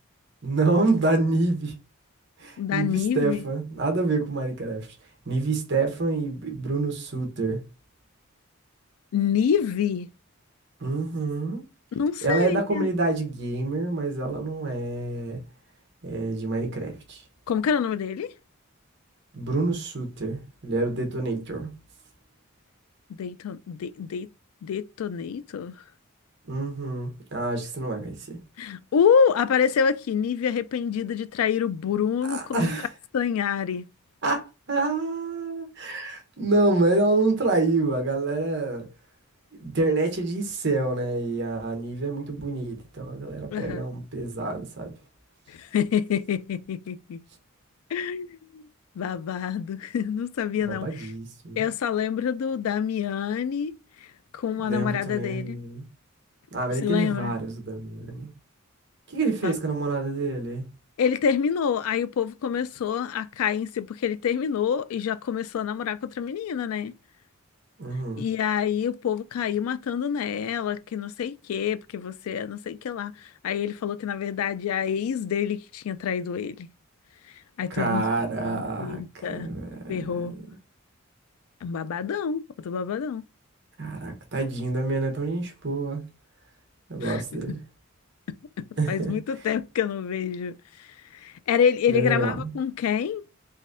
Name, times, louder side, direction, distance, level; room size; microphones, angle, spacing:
voice 1, 0.4-1.7 2.4-4.9 5.3-7.6 10.8-11.6 12.2-15.4 16.0-17.2 19.3-21.7 26.5-28.4 32.3-32.9 34.2-38.9 39.6-44.9 50.6-51.7 54.6-55.9 56.5-58.3 59.1-60.6 67.8-68.2 77.7-80.4 83.8-86.0 86.9-87.6 88.8-89.2 91.9-92.5, right 3 dB, 55° right, 1.0 m, -27 dB
voice 2, 2.6-3.4 9.1-10.1 11.9-12.9 17.5-18.3 23.2-24.3 24.6-25.7 28.6-32.7 33.1-33.8 43.5-43.8 45.6-47.2 47.9-48.7 49.0-51.1 51.6-53.7 54.3-55.6 56.8-57.3 59.4-59.5 61.0-66.9 68.2-73.1 73.4-76.7 77.6-78.0 78.4-79.5 79.9-80.3 81.6-83.2 87.0-87.2 88.6-90.5 91.2-93.2, left 7 dB, 85° left, 0.3 m, -27 dB
3.9 x 2.6 x 2.5 m
head